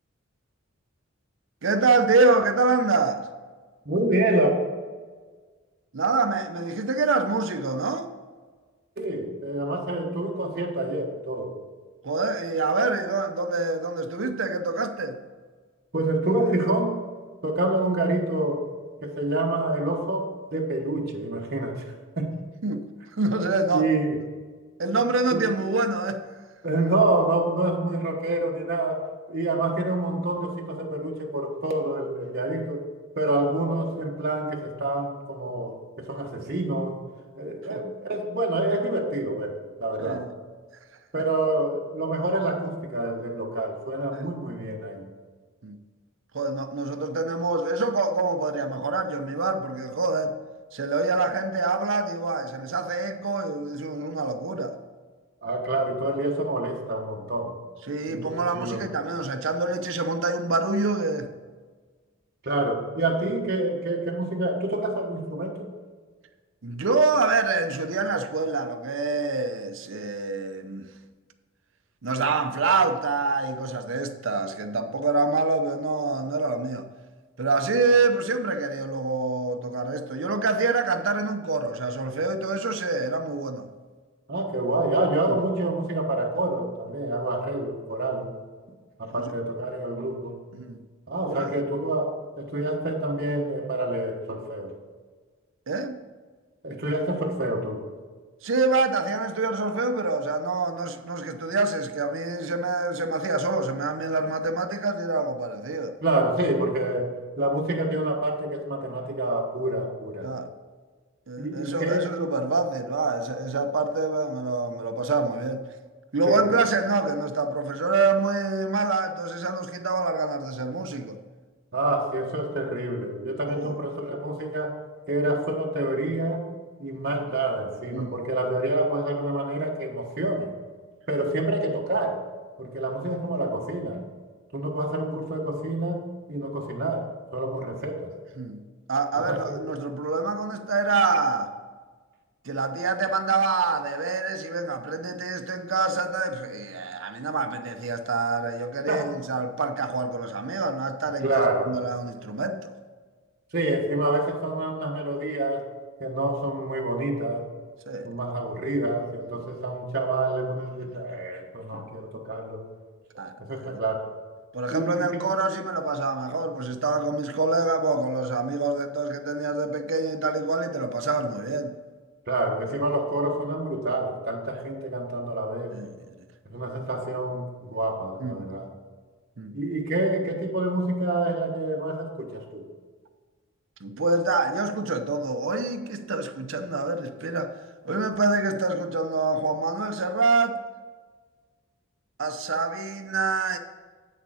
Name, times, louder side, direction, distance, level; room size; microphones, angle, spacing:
voice 1, 1.6-3.2 5.9-8.1 12.0-15.2 22.6-22.9 23.2-23.9 24.8-26.2 37.7-37.8 40.0-40.3 44.1-44.3 45.6-45.8 46.3-50.3 50.7-54.7 57.9-61.3 66.6-70.9 72.0-76.9 77.4-83.7 85.3-85.4 89.1-89.3 90.5-90.8 91.3-91.6 95.7-96.0 98.4-105.9 110.2-110.5 111.3-115.7 116.1-121.2 123.5-123.8 127.9-128.1 138.4-141.5 142.4-152.7 157.9-158.1 163.2-163.3 163.7-163.8 164.5-171.7 175.7-175.9 178.2-178.5 179.4-179.6 183.8-187.5 187.8-190.6 192.2-193.6, right 3 dB, 65° right, 0.7 m, -26 dB
voice 2, 3.8-4.5 9.0-11.6 15.9-17.0 17.4-18.6 19.0-21.8 22.2-22.4 23.7-24.2 24.9-25.0 25.3-25.4 26.6-29.0 29.3-32.9 33.2-36.9 37.4-40.2 41.1-45.0 55.4-57.6 58.1-58.8 62.4-65.7 84.3-88.3 89.0-90.4 91.1-94.7 96.6-97.9 106.0-110.3 111.4-112.1 116.2-116.6 121.7-124.7 125.1-126.5 126.8-130.5 131.1-132.2 132.6-134.0 134.5-136.0 136.3-137.1 137.3-138.1 139.1-139.6 148.9-149.0 151.2-151.8 153.5-155.7 156.0-157.5 158.0-162.6 163.4-164.1 164.7-165.2 172.3-175.7 176.4-178.7 179.5-182.6, right 2 dB, 50° right, 1.2 m, -27 dB
8.6 x 6.5 x 4.9 m
head